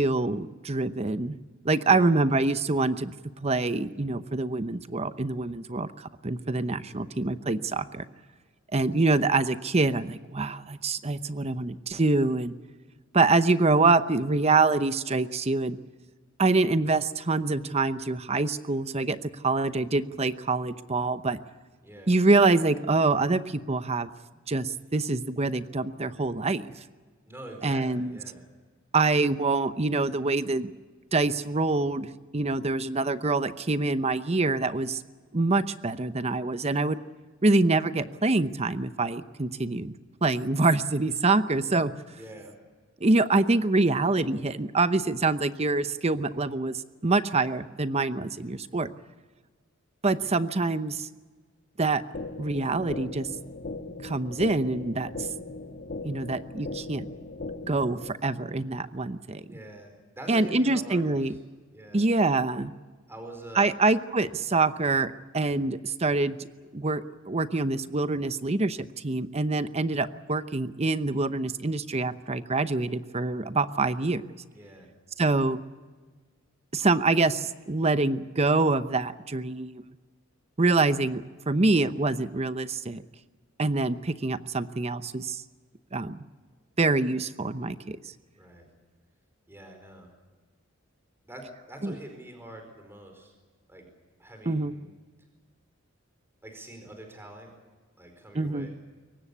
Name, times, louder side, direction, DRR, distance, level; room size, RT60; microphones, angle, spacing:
voice 1, 0.0-1.4 1.6-3.1 3.4-8.1 8.7-12.5 13.1-15.8 16.4-21.4 22.1-24.1 24.5-26.7 27.6-28.1 28.9-30.7 31.1-35.0 35.3-37.0 37.4-40.0 40.2-41.9 43.0-48.9 50.0-51.1 51.8-52.0 52.4-53.3 54.0-55.1 56.0-57.0 57.7-59.4 60.3-61.3 61.9-62.7 63.6-66.4 66.7-68.8 69.0-74.2 75.2-75.6 76.7-79.8 80.6-83.0 83.6-85.4 85.9-86.2 86.8-88.0 91.8-91.9 94.5-94.7 98.3-98.7, right 3 dB, 30° right, 12 dB, 0.8 m, -25 dB
voice 2, 1.8-2.2 6.9-7.2 21.8-22.2 27.2-28.5 42.1-42.6 50.3-50.5 59.5-61.4 61.7-62.0 63.1-63.8 74.5-74.9 88.3-88.7 89.5-90.1 91.2-93.3 93.7-93.8 94.2-94.9 96.4-97.5 98.0-98.7, right 1 dB, 10° right, 4 dB, 4.6 m, -45 dB
sound 1, 52.1-58.1, left 3 dB, 50° left, 1.3 m, -38 dB
23.0 x 18.5 x 8.5 m, 1.4 s
head